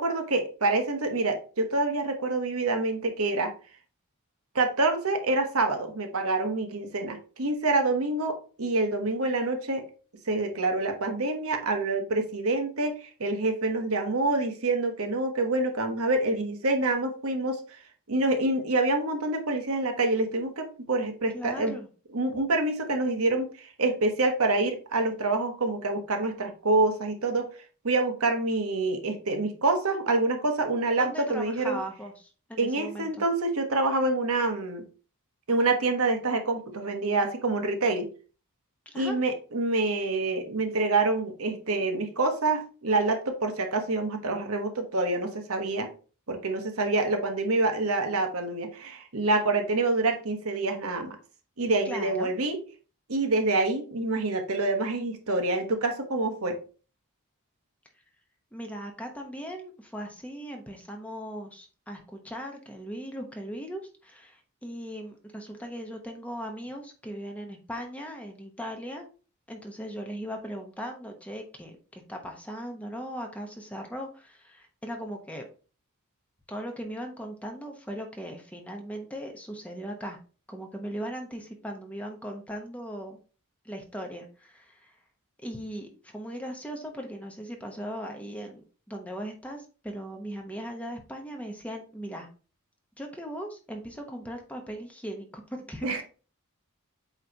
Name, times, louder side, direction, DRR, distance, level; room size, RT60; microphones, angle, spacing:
voice 1, 0.0-3.5 4.5-9.9 10.3-17.8 18.1-21.8 22.1-27.5 27.8-31.8 32.6-34.8 35.5-38.1 38.9-45.9 46.3-51.2 51.6-52.6 53.1-56.6 95.8-96.0, right 2 dB, 70° right, 5 dB, 1.2 m, -27 dB
voice 2, 21.3-21.9 31.0-33.2 38.9-39.2 51.8-52.3 58.5-69.0 69.5-75.5 76.5-80.2 80.5-83.2 83.6-84.9 85.4-92.3 93.0-96.0, equal, 5° left, 2 dB, 1.0 m, -38 dB
8.2 x 3.2 x 4.0 m, 0.36 s
head